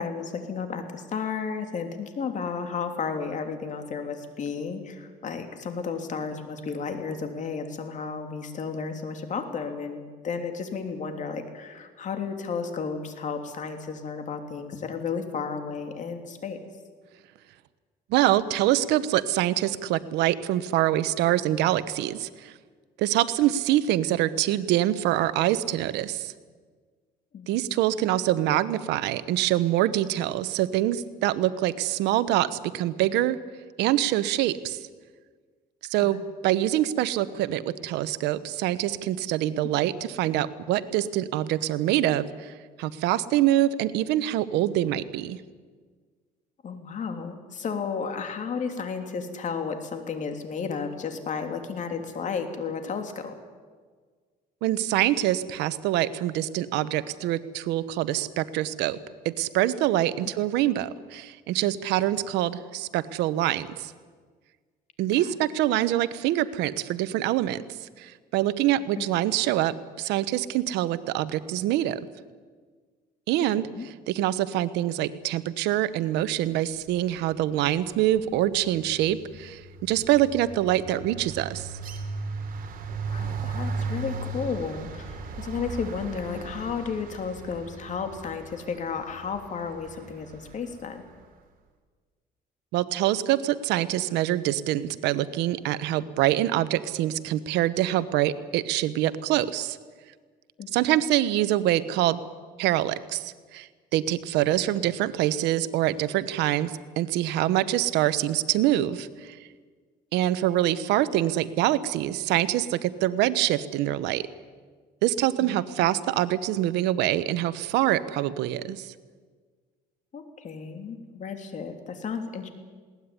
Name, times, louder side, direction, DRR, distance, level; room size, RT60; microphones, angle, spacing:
voice 1, 0.0-16.6 27.3-27.8 36.0-36.2 39.6-39.7 46.6-53.4 65.2-65.3 69.0-69.1 73.6-73.9 83.1-91.0 100.6-100.7 104.5-104.6 115.4-115.9 120.1-122.5, left 5 dB, 45° left, 6 dB, 3.2 m, -33 dB
voice 2, 18.1-22.5 23.0-26.3 27.5-33.4 33.8-34.8 35.9-42.5 42.8-45.4 54.6-59.0 59.2-63.9 65.0-67.6 68.0-72.0 73.3-81.7 92.7-99.8 100.7-102.2 102.6-109.3 110.1-114.2 115.0-118.9, right 13 dB, 90° right, 15 dB, 1.0 m, -25 dB
sound 1, 77.2-77.5 77.8-90.9, right 4 dB, 55° right, 3.3 m, -37 dB
20.5 x 18.0 x 9.8 m, 1.5 s
cardioid pair, 110°, 17 cm